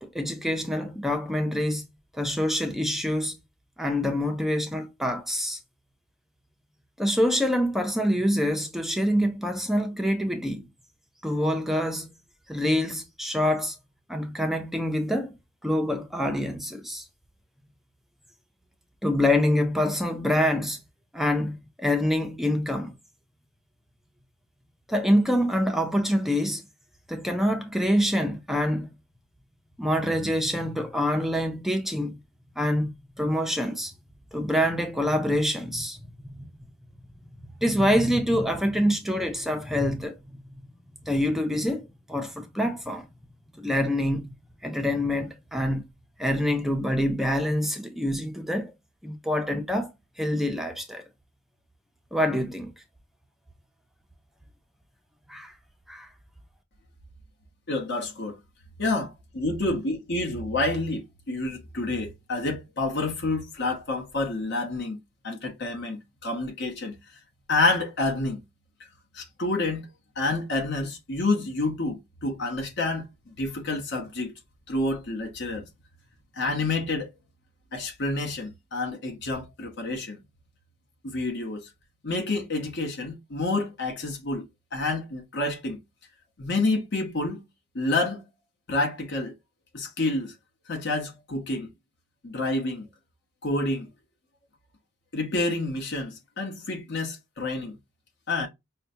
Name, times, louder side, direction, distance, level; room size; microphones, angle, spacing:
voice 1, 0.0-1.8 2.1-3.4 3.8-5.6 7.0-10.7 11.2-12.1 12.5-13.7 14.1-15.4 15.6-17.1 19.0-20.8 21.1-22.9 24.9-26.6 27.1-28.9 29.8-32.2 32.6-32.9 33.2-33.9 34.3-36.0 36.3-36.5 37.6-40.2 41.1-43.1 43.6-44.3 44.6-45.8 46.2-48.7 49.0-49.9 50.2-51.0 52.1-52.7 55.3-55.5 55.9-56.1, equal, ahead, 0.5 m, -26 dB
voice 2, 57.7-58.4 58.8-65.0 65.2-66.9 67.5-68.4 69.1-69.9 70.2-74.3 74.7-75.6 76.3-77.1 77.7-80.2 81.1-81.7 82.0-84.4 84.7-85.8 86.4-87.4 87.7-88.2 88.7-89.3 89.7-90.3 90.7-91.7 92.2-92.9 93.4-93.9 95.1-97.7 98.3-98.5, left 2 dB, 60° left, 1.1 m, -28 dB
5.5 x 2.2 x 2.6 m
head